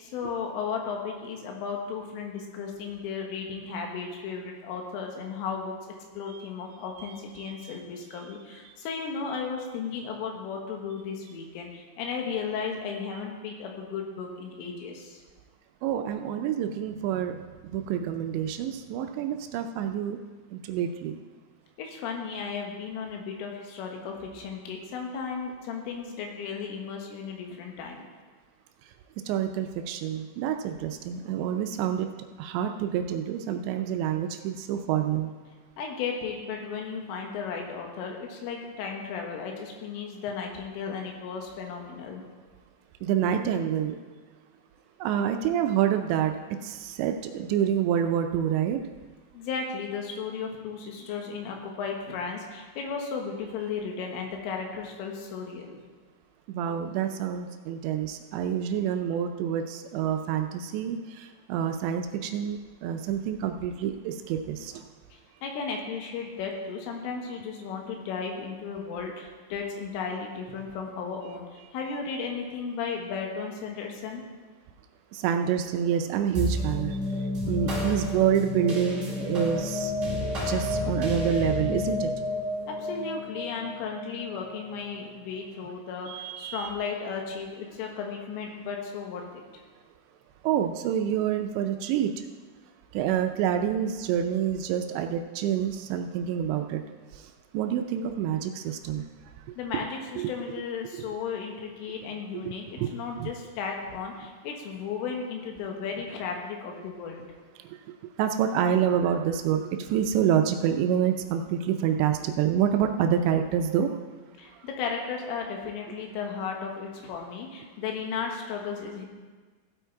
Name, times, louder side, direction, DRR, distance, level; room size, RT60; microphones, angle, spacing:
voice 1, 0.0-5.8 6.2-15.2 21.8-28.1 35.8-42.2 49.3-55.8 65.1-74.2 82.7-89.2 89.5-89.6 99.6-107.3 114.4-119.1, left 5 dB, 85° left, 1 dB, 4.0 m, -35 dB
voice 2, 7.4-7.8 15.8-17.4 17.7-20.2 20.5-21.2 29.3-32.1 32.4-35.3 43.0-44.0 45.0-46.3 46.6-48.8 56.5-64.8 75.1-77.0 77.5-79.9 80.5-82.1 86.1-86.7 90.4-92.1 92.9-96.8 97.5-99.0 100.2-100.3 102.4-102.9 103.2-103.3 108.2-114.0, right 9 dB, 80° right, 6 dB, 2.6 m, -27 dB
sound 1, 76.3-85.1, left 1 dB, 65° right, 0.7 m, -31 dB
15.5 x 8.2 x 4.6 m, 1.4 s
omnidirectional pair, 5.6 m